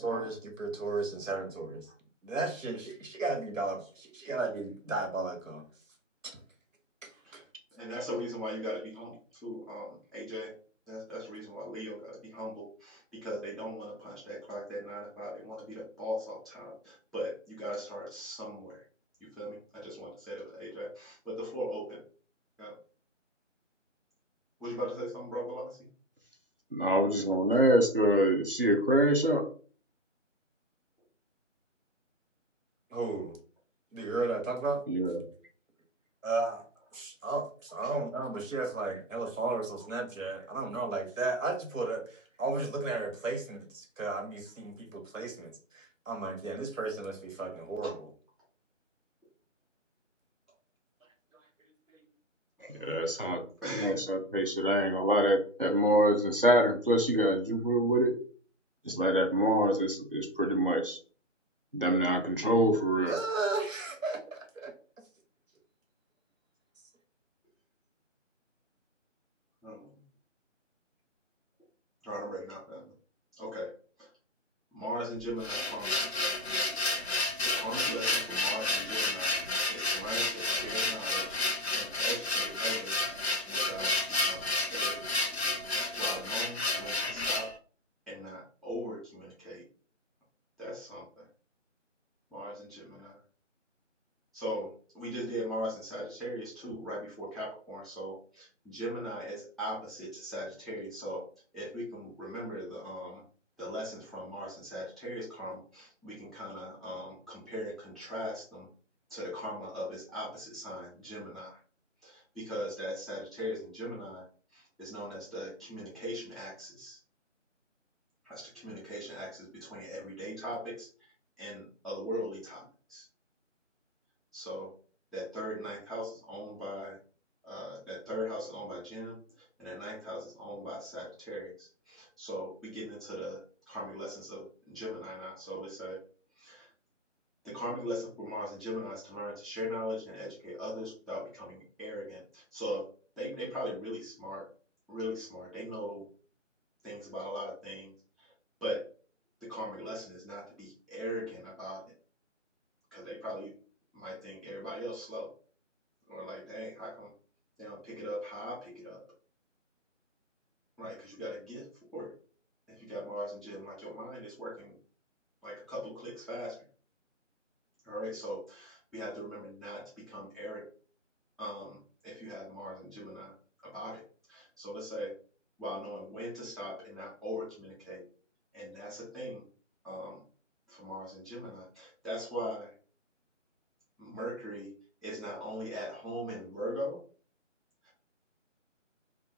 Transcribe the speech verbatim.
Taurus, Jupiter Taurus, and Saturn Taurus. That shit, she, she gotta be diabolical. She, she gotta be diabolical. And that's the reason why you gotta be humble too, um, A J. That's, that's the reason why Leo gotta be humble, because they don't want to punch that clock, that nine to five. They want to be the boss all the time. But you gotta start somewhere. You feel me? I just wanted to say that with A J. But the floor open. Yeah. Was you about to say something, bro, Velocity? No, I was just gonna ask, uh, is she a crash out? Oh, the girl that I talked about? Yeah. Uh, I don't, I don't know, but she has like hella followers on Snapchat. I don't know, like that. I just pulled up. I was just looking at her placements because I'm used to seeing people placements. I'm like, yeah, this person must be fucking horrible. Yeah, that's how that's how they shit. I ain't gonna lie, that, that Mars and Saturn, plus you got Jupiter with it. It's like that Mars is is pretty much them now control for real. All right, right now, family. Okay. Mars and Gemini. The karmic lesson for Mars and Gemini is learning to share knowledge and educate others without becoming scared, while knowing when to stop and not over communicate. That's something. Mars and Gemini. So we just did Mars and Sagittarius too, right before Capricorn. So Gemini is opposite to Sagittarius. So if we can remember the um the lessons from Mars and Sagittarius karma, we can kind of um compare and contrast them to the karma of its opposite sign, Gemini, because that Sagittarius and Gemini is known as the communication axis. That's the communication axis between everyday topics and otherworldly topics. So that third ninth house is owned by uh, that third house is owned by Gem, and that ninth house is owned by Sagittarius. So we get into the karmic lessons of Gemini now. So let's say the karmic lesson for Mars and Gemini is to learn to share knowledge and educate others without becoming arrogant. So they they probably really smart, really smart. They know things about a lot of things, but the karmic lesson is not to be arrogant about it, because they probably might think everybody else slow, or like, dang, how come they don't pick it up how I pick it up, right? Because you got a gift for it. If you got Mars and Gemini, like your mind is working like a couple clicks faster. All right, so we have to remember not to become arrogant um, if you have Mars and Gemini about it. So let's say, while knowing when to stop and not over communicate, and that's a thing um, for Mars and Gemini. That's why Mercury is not only at home in Virgo,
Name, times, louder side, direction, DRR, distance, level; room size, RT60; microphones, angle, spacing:
voice 1, 0.0-1.9 2.2-5.6 6.3-6.4 7.0-7.1 32.9-33.4 33.9-34.8 36.2-36.6 36.9-48.1 51.9-52.0 63.1-64.7, right 3 dB, 85° right, 3 dB, 0.9 m, -34 dB
voice 2, 7.7-9.1 9.4-10.5 10.9-18.8 19.2-22.0 22.6-22.7 24.6-25.8 37.8-37.9 47.8-48.0 52.7-52.9 53.6-54.0 54.4-54.5 69.6-69.9 72.0-72.9 73.4-73.7 74.0-74.1 74.7-76.0 77.4-79.4 79.7-81.4 81.7-83.2 83.5-85.1 86.0-87.5 88.1-89.7 90.6-91.3 92.3-93.2 94.3-101.2 101.5-103.2 103.6-108.7 109.1-111.6 112.0-114.2 114.5-117.0 118.2-120.9 121.4-123.0 124.3-124.7 125.1-127.0 127.4-133.4 133.7-136.0 136.4-136.7 137.4-142.8 143.2-144.5 144.9-146.0 146.8-147.9 148.2-148.3 148.6-148.8 149.4-151.9 152.9-153.5 153.9-155.3 156.1-157.1 157.6-159.0 160.8-161.7 161.9-162.1 162.7-164.7 165.4-166.6 167.8-170.6 171.4-173.3 173.6-174.0 174.3-175.1 175.6-178.0 178.5-179.4 179.8-180.2 180.7-182.7 184.0-184.7 185.0-187.0, equal, ahead, -8 dB, 0.6 m, -40 dB
voice 3, 26.7-29.5 34.9-35.2 52.6-53.4 53.7-58.2 58.8-61.0 61.7-63.2, right 1 dB, 50° right, 3 dB, 0.4 m, -26 dB
sound 1, 75.2-87.5, left 2 dB, 60° left, 0.5 m, -31 dB
2.5 x 2.2 x 2.6 m, 0.40 s
figure-of-eight pair, 180°, 38 cm